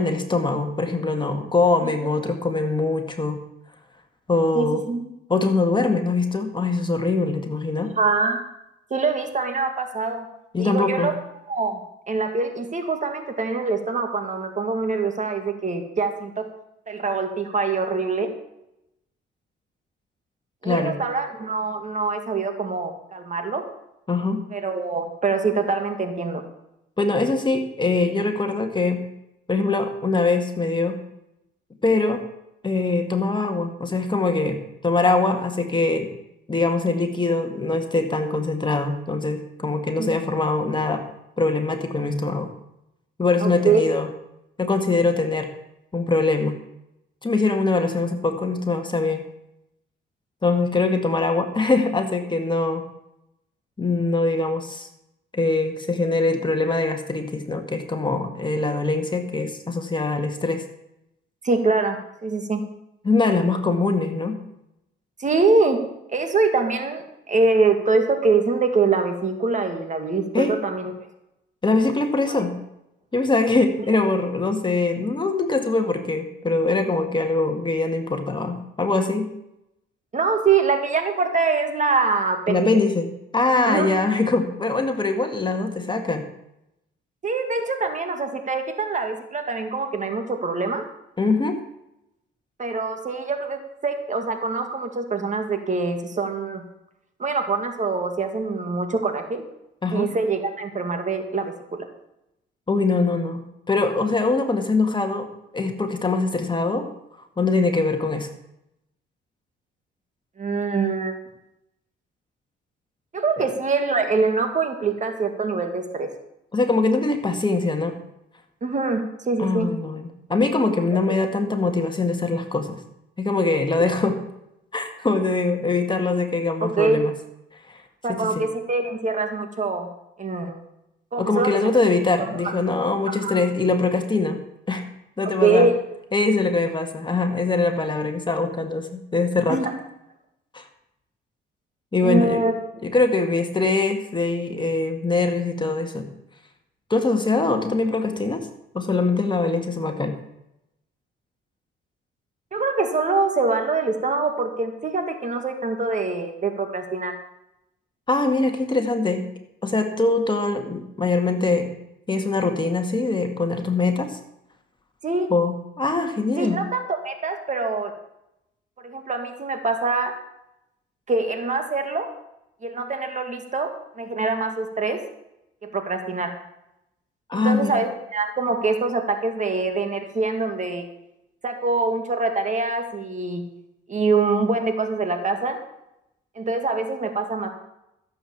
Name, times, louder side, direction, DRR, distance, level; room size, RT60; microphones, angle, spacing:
voice 1, 0.0-3.4 4.3-4.8 5.3-7.9 10.5-11.1 20.6-20.9 24.1-24.4 27.0-29.0 29.5-31.0 31.8-32.2 32.6-36.1 36.5-41.0 41.4-42.5 43.2-44.1 44.6-45.5 45.9-46.6 47.2-49.2 50.4-52.8 53.8-54.9 55.3-60.6 63.0-64.4 70.3-70.5 71.6-72.5 73.1-79.3 82.5-83.1 83.3-86.3 91.2-91.6 99.8-100.1 102.7-106.9 107.4-108.3 113.4-113.5 116.5-117.9 119.4-122.8 123.2-124.2 124.7-127.1 127.7-127.8 128.1-128.4 131.2-134.4 134.7-134.8 135.2-135.7 136.1-139.6 140.5-140.7 141.9-142.4 142.8-146.1 146.9-148.5 148.7-150.2 158.1-159.3 159.6-161.7 162.1-164.2 165.3-166.6 177.3-177.8, left 3 dB, 25° left, 5 dB, 2.0 m, -23 dB
voice 2, 4.5-5.0 8.0-8.4 8.9-10.3 10.6-11.1 11.5-11.8 12.1-16.5 16.9-18.3 20.6-23.7 24.5-26.4 40.0-40.1 43.4-43.8 61.4-62.0 62.2-62.6 65.2-65.8 66.1-70.9 72.3-72.5 80.1-82.7 83.6-83.9 87.2-90.8 92.6-96.6 97.2-99.4 99.9-101.9 110.4-111.1 113.1-116.1 118.6-119.7 123.8-123.9 126.6-127.0 128.0-129.9 130.2-130.6 131.1-131.7 132.2-132.5 133.1-133.3 135.2-135.8 139.5-139.7 142.0-142.5 152.5-157.1 165.0-165.3 166.4-167.9 168.8-170.1 171.1-172.1 172.6-175.0 175.6-176.3 177.3-180.8 181.4-183.4 183.9-185.6 186.4-187.5, right 4 dB, 40° right, 6 dB, 2.1 m, -24 dB
14.5 x 7.9 x 7.2 m, 0.84 s
cardioid pair, 90°, 20 cm